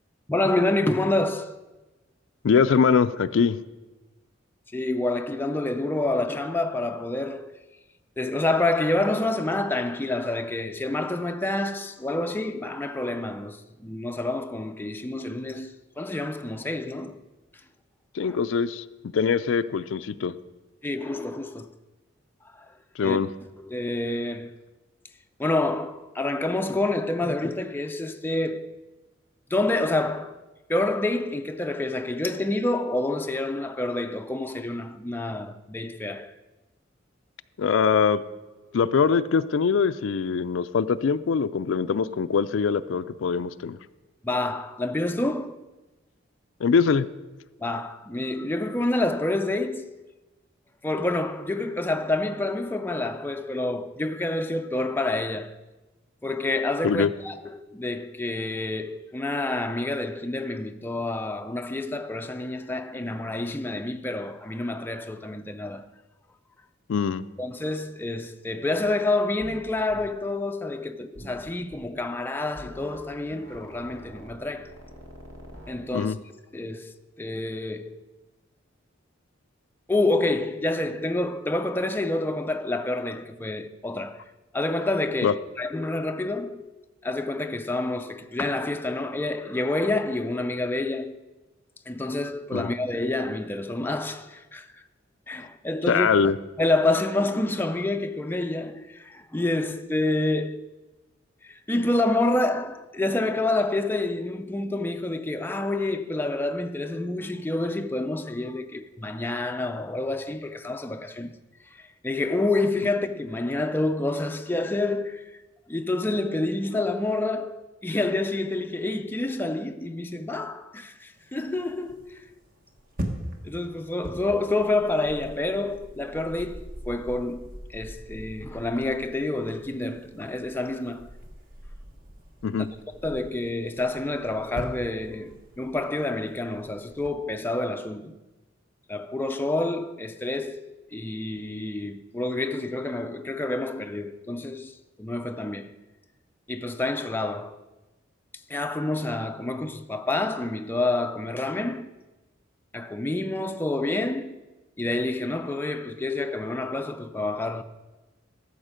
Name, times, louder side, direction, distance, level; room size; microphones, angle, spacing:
voice 1, 0.3-1.6 4.7-7.6 8.2-17.2 18.2-18.4 20.8-21.7 22.5-22.7 23.0-23.2 23.6-24.6 25.4-28.7 29.5-30.4 30.7-36.3 44.2-45.6 47.6-50.0 50.8-55.5 56.2-65.9 67.4-74.7 75.7-76.1 76.5-78.0 79.9-84.2 84.5-86.7 87.0-91.2 91.9-94.8 95.3-100.6 101.4-111.3 111.7-115.2 115.7-122.3 123.4-131.1 133.0-138.2 138.9-145.7 146.5-147.6 148.5-151.9 152.7-154.4 154.8-157.6, left 2 dB, 10° left, 0.4 m, -28 dB
voice 2, 2.4-3.6 18.2-18.8 19.1-20.3 23.0-23.3 37.6-38.2 38.7-43.8 46.6-47.1 56.8-57.1 66.9-67.2 75.9-76.2 85.2-85.3 92.5-92.7 95.9-96.4 132.4-132.7, left 6 dB, 80° left, 0.4 m, -22 dB
sound 1, 69.4-69.6 69.9-70.1 71.1-71.9 72.5-73.0 73.3-75.8, equal, 80° right, 2.1 m, -44 dB
sound 2, 121.1-137.1, equal, 45° right, 1.4 m, -42 dB
13.0 x 7.1 x 5.0 m
head